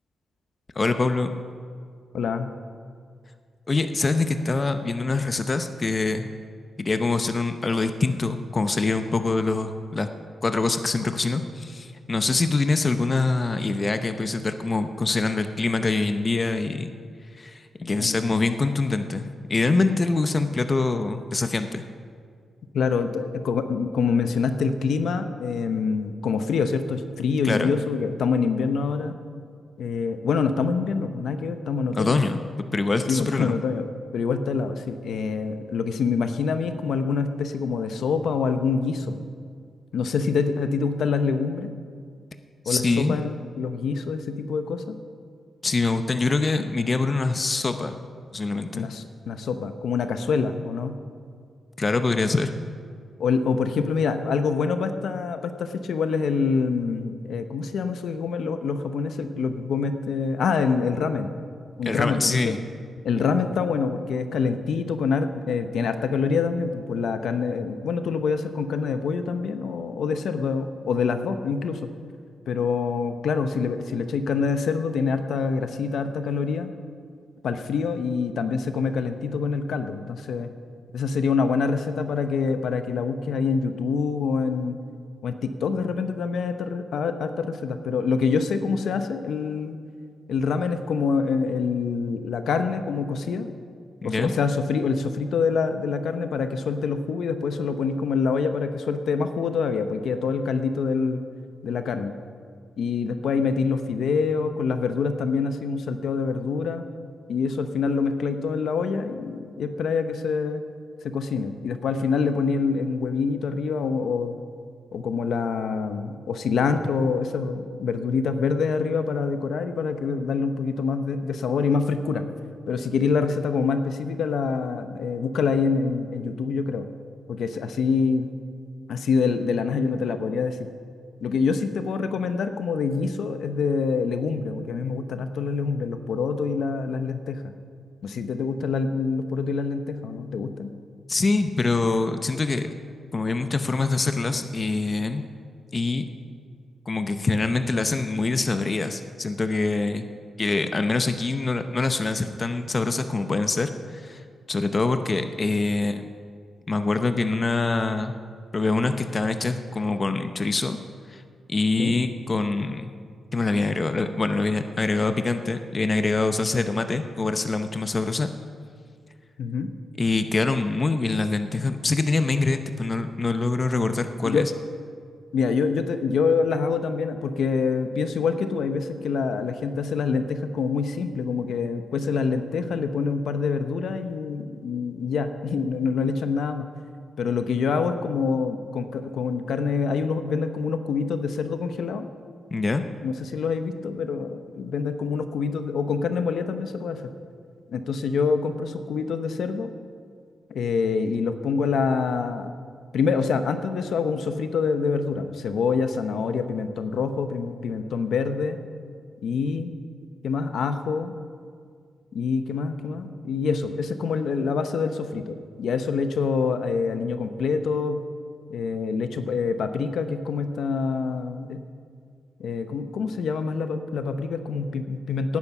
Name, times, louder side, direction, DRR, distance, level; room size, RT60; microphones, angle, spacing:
voice 1, 0.7-1.3 3.7-6.4 6.8-10.1 10.4-16.9 17.3-21.8 27.4-27.7 32.0-32.4 32.7-33.5 42.7-43.2 45.6-48.0 48.3-48.9 51.8-52.5 61.9-62.6 94.0-94.3 141.1-142.7 143.1-145.2 145.7-146.1 146.9-150.1 150.4-156.1 156.7-158.1 158.5-160.8 161.1-161.2 161.5-162.9 163.3-168.3 170.0-174.5 192.5-192.8, left 3 dB, 30° left, 8 dB, 0.7 m, -24 dB
voice 2, 2.1-2.5 18.0-18.5 22.7-29.2 29.8-32.3 33.1-39.2 39.9-41.7 42.7-45.0 46.5-46.7 48.7-51.0 53.2-61.3 61.8-62.5 63.0-71.9 72.5-76.7 77.4-80.5 80.9-84.8 85.2-89.8 90.3-93.5 94.0-101.2 101.6-102.1 102.8-106.9 107.3-110.6 111.0-114.4 114.9-122.2 122.7-126.9 127.3-128.3 128.9-130.7 131.2-137.5 138.0-140.7 161.8-162.0 169.4-169.7 174.2-174.4 175.3-186.7 187.2-192.1 193.0-197.1 197.7-199.7 200.5-202.5 202.9-208.6 209.2-209.7 210.2-211.1 212.1-218.0 218.5-221.6 222.4-225.4, left 5 dB, 75° left, 9 dB, 0.9 m, -26 dB
18.0 x 9.9 x 6.0 m, 2.1 s
wide cardioid pair, 130°, 0 cm